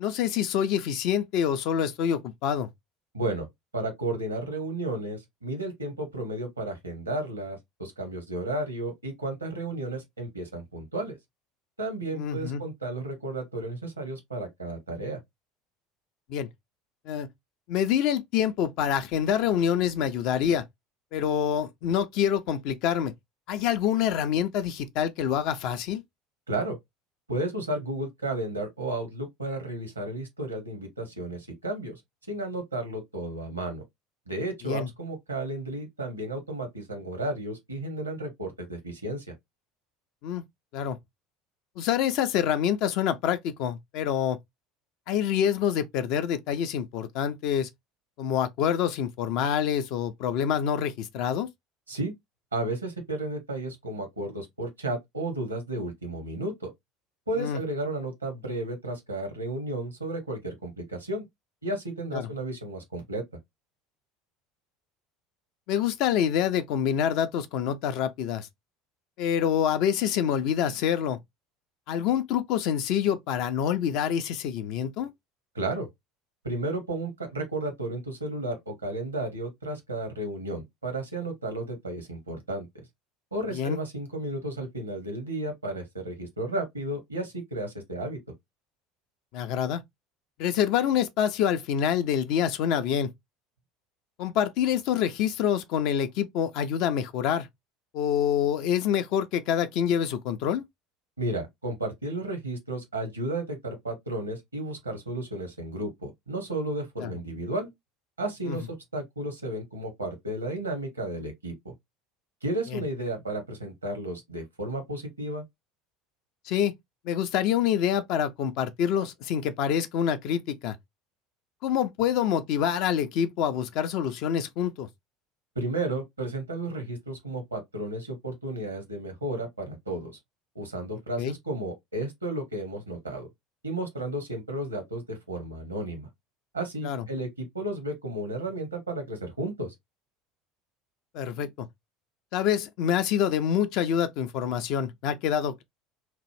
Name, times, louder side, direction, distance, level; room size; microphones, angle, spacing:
voice 1, 0.0-2.7 12.1-12.6 16.3-16.5 17.1-17.3 17.7-20.6 21.1-23.1 23.5-26.0 34.6-34.9 40.2-40.4 40.7-41.0 41.8-44.4 45.1-47.7 48.2-51.5 57.4-57.6 62.1-62.3 65.7-68.5 69.2-71.2 71.9-75.1 83.5-83.8 89.3-89.8 90.4-93.1 94.2-97.5 97.9-100.6 107.0-107.1 108.5-108.6 112.7-112.8 116.5-116.7 117.0-120.8 121.6-124.9 131.2-131.4 136.8-137.0 141.1-141.7 142.3-145.6, left 9 dB, 55° left, 0.4 m, -26 dB
voice 2, 3.1-3.5 3.7-11.2 11.8-15.2 26.5-26.8 27.3-32.0 32.3-33.8 34.3-39.2 51.9-52.1 52.5-56.7 57.3-61.2 61.6-63.2 75.5-75.9 76.4-82.7 83.3-88.2 101.2-107.7 108.2-111.7 112.4-115.4 125.6-130.1 130.5-133.3 133.6-136.1 136.5-139.7, right 1 dB, 85° right, 0.8 m, -33 dB
2.9 x 2.0 x 3.1 m
figure-of-eight pair, 65°, 0 cm